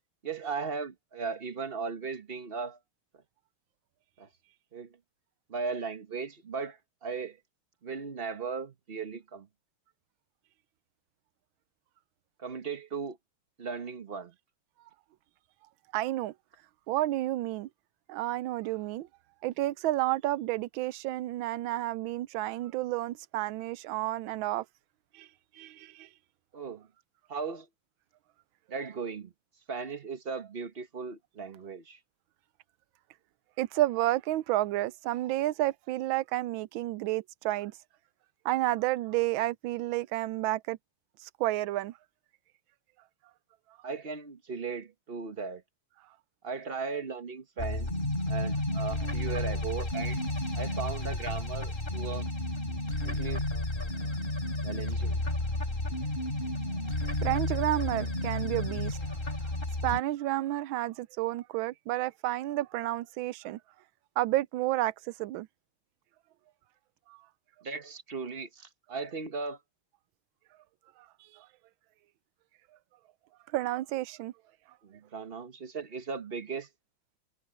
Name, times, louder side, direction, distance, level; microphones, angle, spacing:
voice 1, 0.2-2.8 4.2-4.3 4.7-4.9 5.5-7.4 7.8-9.5 12.4-13.2 13.6-14.3 26.5-26.9 27.3-27.7 28.7-29.3 29.7-32.0 43.8-45.6 46.4-47.9 48.3-50.2 50.5-52.3 53.0-53.4 54.6-55.2 67.6-69.6 74.8-76.7, right 5 dB, 35° right, 1.1 m, -37 dB
voice 2, 15.9-16.3 16.9-17.7 18.1-19.1 19.4-24.6 25.1-25.3 25.6-26.1 33.6-37.7 38.4-40.8 41.2-41.9 56.9-57.0 57.2-59.0 59.8-63.6 64.2-64.9 65.2-65.5 67.1-67.2 73.5-74.3, right 16 dB, 85° right, 1.4 m, -30 dB
sound 1, 47.6-60.0, left 1 dB, 25° left, 3.6 m, -32 dB
omnidirectional pair, 2.1 m